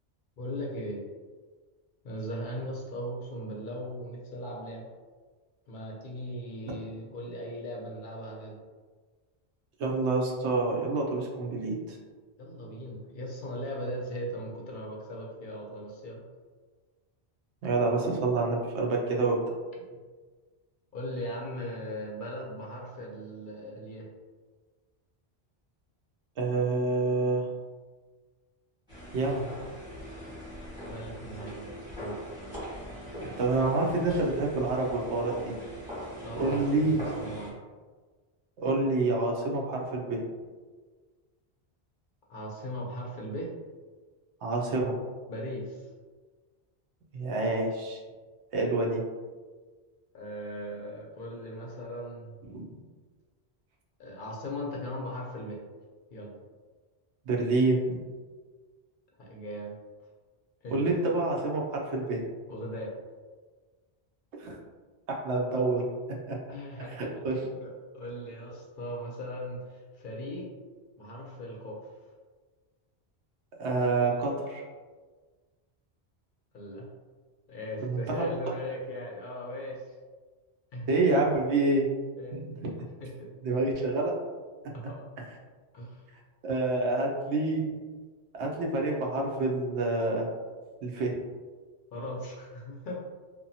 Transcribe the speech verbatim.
بقول لك ايه، انا زهقان يا اسطى اقسم بالله ونفسي العب لعبه. ما تيجي قول لي اي لعبه نلعبها كده؟ يلا يا اسطى، يلا اتوبيس كومبليت. يلا بينا يا اسطى، انا اللعبه دي زهقت من كتر ما بكسبك فيها والله، بس يلا. يا جدع بس صلي على النبي في قلبك كده وابدأ. قول لي يا عم، بلد بحرف ال الياء. آه... يا اي خدمه والله. طب انا عارف ان انت بتحب العرب والحوارات دي. قول اه لي خلصانه. قول لي عاصمة بحرف الب. عاصمه بحرف الب. عاصمة. باريس. عاش. حلوة دي. آه قول لي مثلا، آه، عاصمه انت كمان بحرف الب. يلا. برلين. جامد. قول لي انت بقى عاصمة بحرف الب. بغداد. احنا هنطول. خش. قول لي يا اسطى مثلا، فريق بحرف القاف. آه... قطر. لا. ايش المنتخب. خلي بالك يعني، اه ماشي. ايه يا عم في ايه؟ دماغي شغالة. اه. آه... هات لي هات لي فريق بحرف ال... الف. فرنسا.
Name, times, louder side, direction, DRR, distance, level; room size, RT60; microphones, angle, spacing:
voice 1, 0.4-1.0 2.0-4.9 5.7-8.6 12.4-16.2 20.9-24.0 30.8-32.2 36.2-37.6 42.3-43.5 45.3-45.9 50.1-52.3 54.0-55.6 56.1-56.4 59.2-59.7 60.6-60.9 62.5-62.9 66.5-70.5 71.0-71.8 76.5-76.9 77.5-79.9 80.7-81.0 82.2-82.4 83.0-83.3 84.7-85.0 85.7-86.0 91.9-92.9, equal, 60° left, -2 dB, 0.6 m, -38 dB
voice 2, 9.8-12.0 17.6-19.4 26.4-27.5 29.1-29.5 33.4-35.6 36.3-37.0 38.6-40.2 44.4-44.9 47.1-48.0 48.5-49.0 52.4-52.7 57.3-58.0 60.7-62.2 64.4-64.6 65.2-65.8 66.3-66.4 66.9-67.4 73.6-74.6 77.8-78.3 80.9-81.9 82.3-82.7 83.4-84.1 86.4-87.7 88.3-90.3 90.8-91.1, right 3 dB, 90° right, -1 dB, 0.9 m, -27 dB
sound 1, 28.9-37.5, equal, 5° right, 1.0 m, -41 dB
2.9 x 2.2 x 2.6 m, 1.4 s
omnidirectional pair, 1.1 m